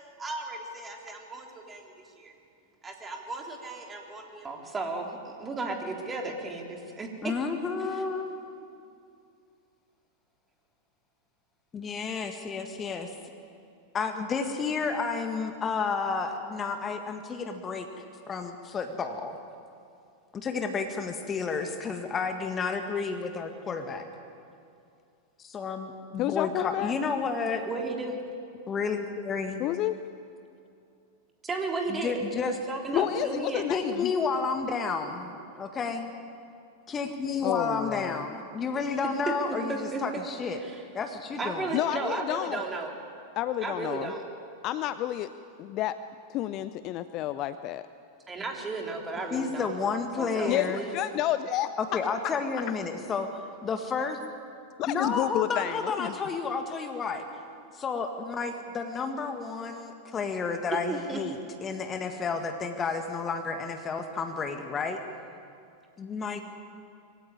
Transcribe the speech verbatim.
I already said, I said, I'm going to a game this year. I said, I'm going to a game and I'm going to be. So we're going to have to get together, Candace. Mm-hmm. Yes, yes, yes. Um, this year, I'm uh, not. I, I'm taking a break from football. I'm taking a break from the Steelers because I do not agree with our quarterback. So I'm Who's your boycott. quarterback? You know what? What he do? Really, very. Who's he? Tell me what he did. Ju- Just So I can Who know. is he? What's his kick name? me while I'm down. Okay, kick me while Oh I'm Lord. down. You really don't know, or you just talking shit? That's what you I really doing. No, I no, really I really don't. don't know. I really I don't really know him. don't. I'm not really that tuned into N F L like that. And I should know, but I really He's the don't. one Yes, player. we should know that. Okay, I'll tell you in a minute. So the first, Let me no, just Google a hold on, thing. hold on. I'll tell you. I'll tell you why. So my the number one player that I hate in the N F L that thank God is no longer N F L is Tom Brady, right? My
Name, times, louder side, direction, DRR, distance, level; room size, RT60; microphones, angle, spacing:
voice 1, 0.2-2.3 2.8-7.3 27.6-28.2 31.4-32.2 32.7-33.7 39.3-39.4 39.7-40.0 40.6-40.8 41.4-42.9 43.6-44.2 48.3-49.7 50.2-51.0 60.9-61.2, right 3 dB, 15° right, 1 dB, 3.6 m, -34 dB
voice 2, 7.2-8.7 11.7-13.1 13.9-19.4 20.3-24.0 25.4-27.6 28.7-29.6 31.9-32.6 32.9-33.0 33.7-36.1 36.9-40.6 40.9-41.7 49.3-50.8 51.8-54.2 54.9-57.2 57.7-65.0 66.0-66.4, left 5 dB, 20° left, 6 dB, 1.8 m, -31 dB
voice 3, 26.2-26.9 29.6-30.0 33.0-34.1 37.4-38.2 41.7-42.7 43.4-44.1 44.6-45.3 45.6-46.0 46.3-47.8 50.5-52.0 54.8-56.1, left 13 dB, 40° left, 13 dB, 0.6 m, -30 dB
23.0 x 16.5 x 10.0 m, 2.5 s
figure-of-eight pair, 90°, 0 cm